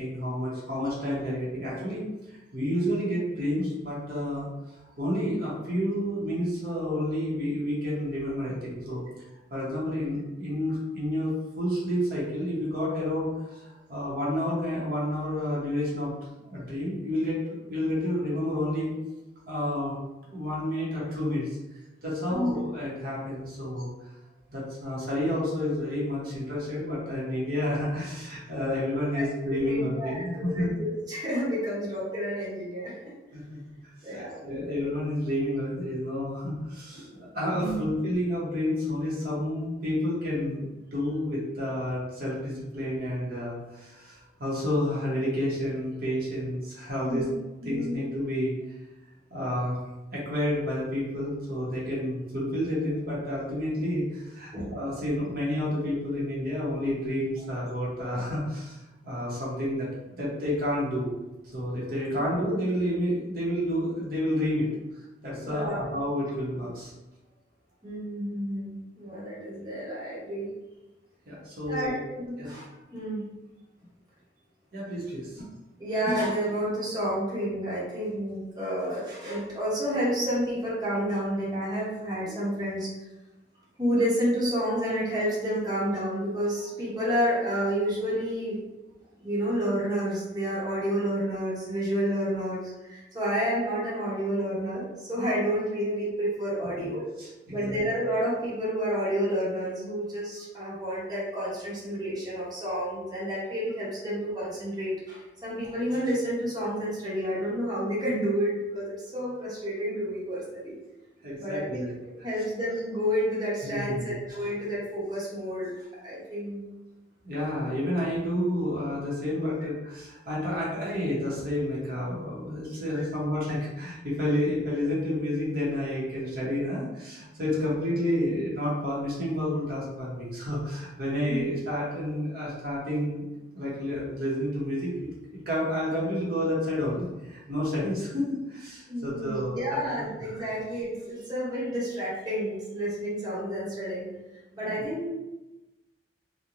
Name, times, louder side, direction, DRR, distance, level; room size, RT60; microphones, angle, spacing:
voice 1, 0.0-4.5 5.0-9.0 9.5-18.9 19.5-20.0 20.3-21.6 22.0-24.1 24.5-30.7 33.3-40.6 40.9-47.3 47.6-48.5 49.3-49.8 50.1-61.1 61.5-64.7 65.2-66.9 71.3-72.0 72.4-72.5 74.7-75.4 97.2-97.8 111.2-111.9 112.2-112.3 113.6-114.1 117.2-133.2 133.5-140.4 144.7-144.8, left 1 dB, 55° right, -7 dB, 0.8 m, -30 dB
voice 2, 29.1-33.1 34.0-34.7 37.5-37.9 47.1-47.2 47.6-48.0 54.5-54.7 65.4-65.9 67.8-70.5 71.7-72.6 72.9-73.3 75.8-82.9 83.8-88.6 89.2-97.0 97.5-110.7 111.4-111.8 112.2-115.8 116.0-116.6 131.3-131.5 138.9-144.1 144.5-145.1, equal, 25° right, -8 dB, 0.9 m, -30 dB
3.0 x 2.1 x 2.5 m, 1.0 s
head